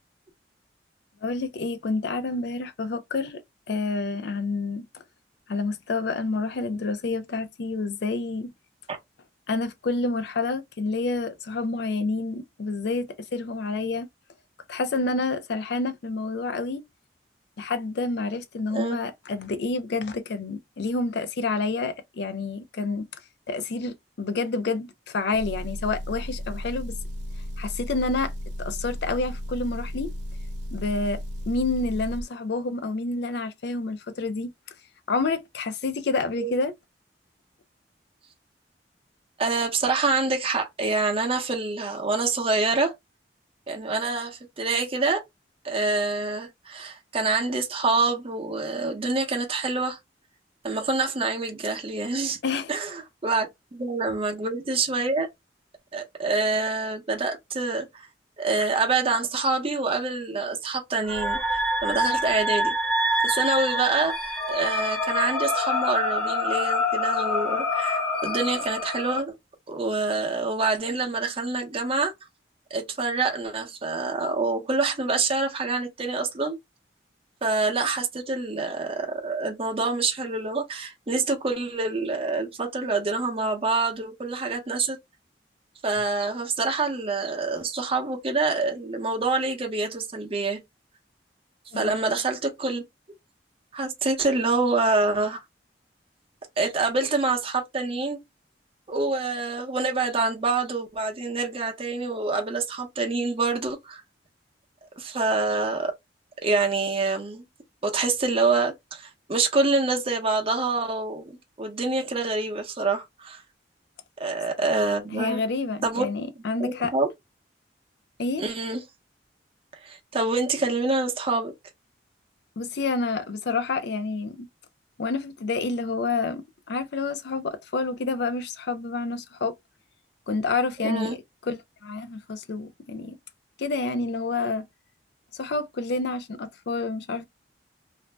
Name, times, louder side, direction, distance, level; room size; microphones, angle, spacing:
voice 1, 1.2-3.4 3.7-5.0 5.5-8.5 9.5-14.1 14.7-16.8 17.6-23.1 23.5-27.0 27.6-28.3 28.6-30.1 30.7-31.2 31.5-34.5 35.1-36.7 52.4-52.7 91.7-92.0 115.1-116.9 118.2-118.4 122.6-124.5 125.0-129.5 130.3-131.2 131.5-133.2 133.6-134.7 135.3-137.2, left 3 dB, 70° left, 0.4 m, -28 dB
Motor vehicle (road) / Engine, 25.3-32.2, equal, 75° right, 0.7 m, -34 dB
voice 2, 39.4-42.9 43.7-45.2 45.6-50.0 50.6-52.4 52.7-53.5 53.7-55.3 55.9-58.1 58.4-62.7 63.2-64.2 64.5-69.4 69.7-72.1 72.7-76.6 77.4-85.0 85.8-90.6 91.8-92.8 93.7-95.4 96.6-98.2 98.9-104.0 105.0-105.9 106.4-107.4 107.8-111.2 111.6-113.4 114.2-115.4 115.8-116.1 116.6-117.1 118.4-118.8 119.8-121.5 130.8-131.2, right 3 dB, 35° right, 0.7 m, -26 dB
sound 1, 61.1-69.2, left 1 dB, 5° left, 0.7 m, -26 dB
2.6 x 2.1 x 3.2 m
head